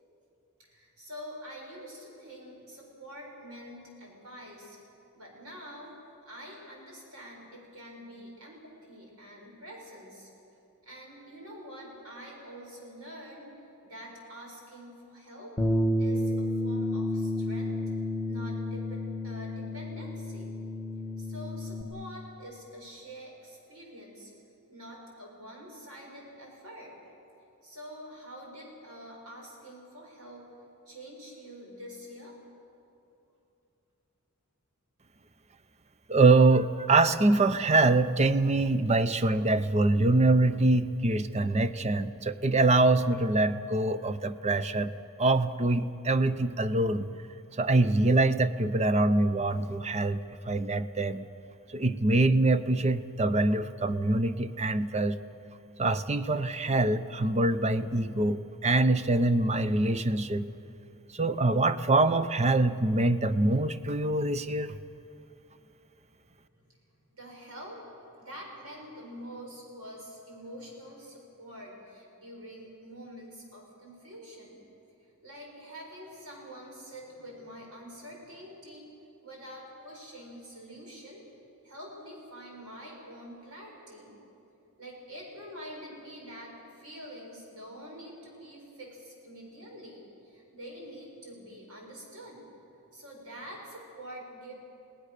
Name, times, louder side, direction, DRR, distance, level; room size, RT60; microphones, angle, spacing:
voice 1, 0.6-4.8 5.1-5.9 6.3-10.3 10.9-13.5 13.8-15.5 16.0-17.8 18.2-20.6 21.2-24.3 24.7-26.9 27.6-30.5 30.9-32.4 66.5-66.7 67.1-67.8 68.2-74.6 75.0-78.9 79.2-81.2 81.6-84.1 84.8-92.4 92.9-94.5, equal, 75° right, -1 dB, 7.1 m, -46 dB
Bass guitar, 15.6-21.8, left 1 dB, 10° left, 1.5 m, -31 dB
voice 2, 36.1-44.9 45.2-47.1 47.6-51.3 51.7-55.2 55.8-60.5 61.1-64.8, right 2 dB, 30° right, 12 dB, 0.7 m, -24 dB
30.0 x 19.0 x 6.7 m, 2.8 s
head